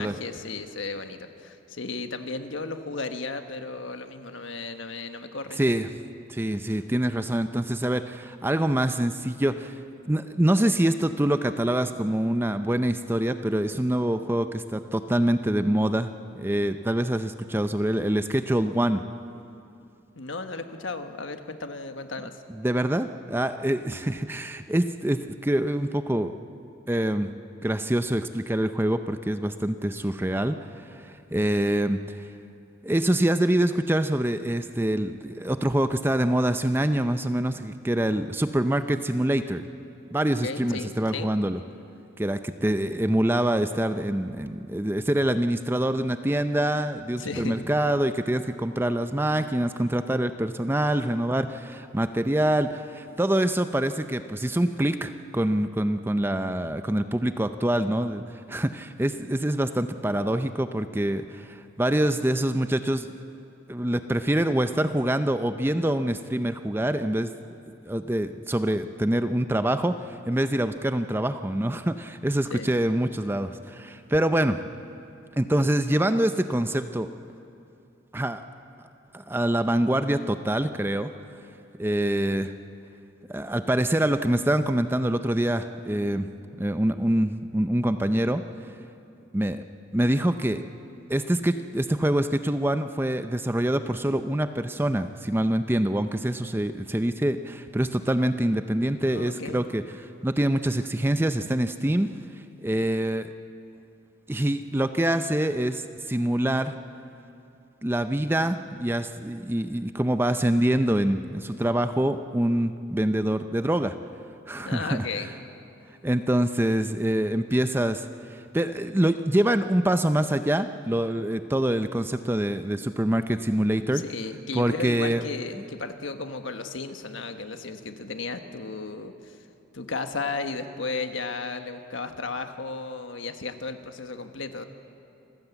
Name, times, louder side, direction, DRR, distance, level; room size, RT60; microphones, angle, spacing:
voice 1, 0.0-5.6 20.2-22.4 40.3-41.3 47.2-47.7 72.5-72.7 99.0-99.6 114.6-115.3 123.9-129.4 129.7-134.6, left 3 dB, 75° left, 7 dB, 1.3 m, -34 dB
voice 2, 5.6-5.9 6.3-9.8 10.1-16.1 16.4-19.0 22.6-26.3 26.9-27.3 27.6-32.3 32.8-39.6 40.1-41.6 42.2-58.2 58.5-63.1 63.7-67.3 67.8-74.6 75.4-77.1 78.1-78.4 79.1-81.1 81.8-82.5 83.3-86.3 86.6-88.4 89.3-89.6 89.9-90.7 91.1-99.8 100.2-102.1 102.6-103.3 104.3-106.7 107.8-113.9 114.5-115.1 116.0-124.0 124.5-125.2, right 1 dB, 10° right, 9 dB, 0.5 m, -25 dB
27.0 x 15.5 x 8.1 m, 2.7 s
head